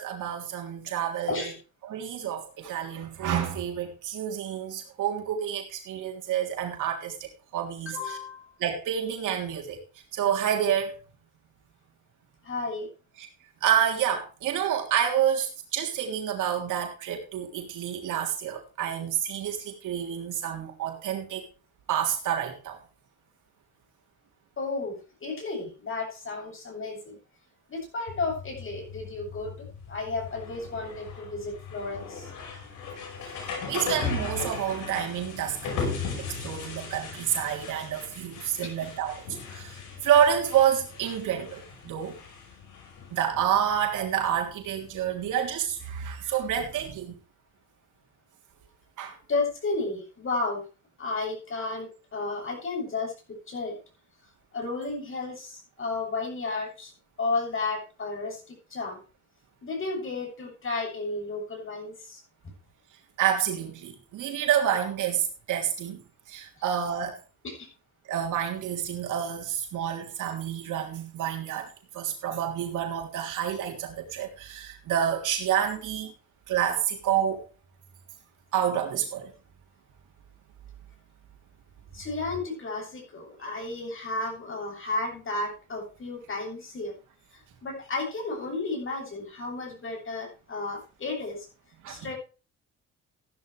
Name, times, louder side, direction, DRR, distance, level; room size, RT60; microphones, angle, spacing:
voice 1, 0.0-1.5 1.8-7.1 7.5-8.2 8.6-9.8 10.1-10.9 13.2-13.3 13.6-21.4 21.9-22.8 33.7-35.9 36.4-39.2 39.5-39.7 40.0-42.2 43.1-47.1 49.0-49.1 63.2-66.0 66.3-67.2 68.1-71.7 71.9-76.1 76.5-77.5 78.5-79.3 91.8-92.1, right 9 dB, 85° right, 2 dB, 3.3 m, -28 dB
voice 2, 7.9-8.5 12.4-12.9 24.6-27.2 27.7-29.5 29.9-32.3 38.6-38.7 49.3-50.6 51.0-53.8 54.5-56.9 57.2-59.0 59.6-62.2 67.4-67.7 81.9-86.9 87.3-91.5 91.9-92.1, left 3 dB, 45° left, 1 dB, 8.0 m, -33 dB
sound 1, 28.1-46.0, left 5 dB, 80° left, 5.6 m, -38 dB
15.0 x 11.5 x 3.4 m, 0.33 s
cardioid pair, 90°, 30 cm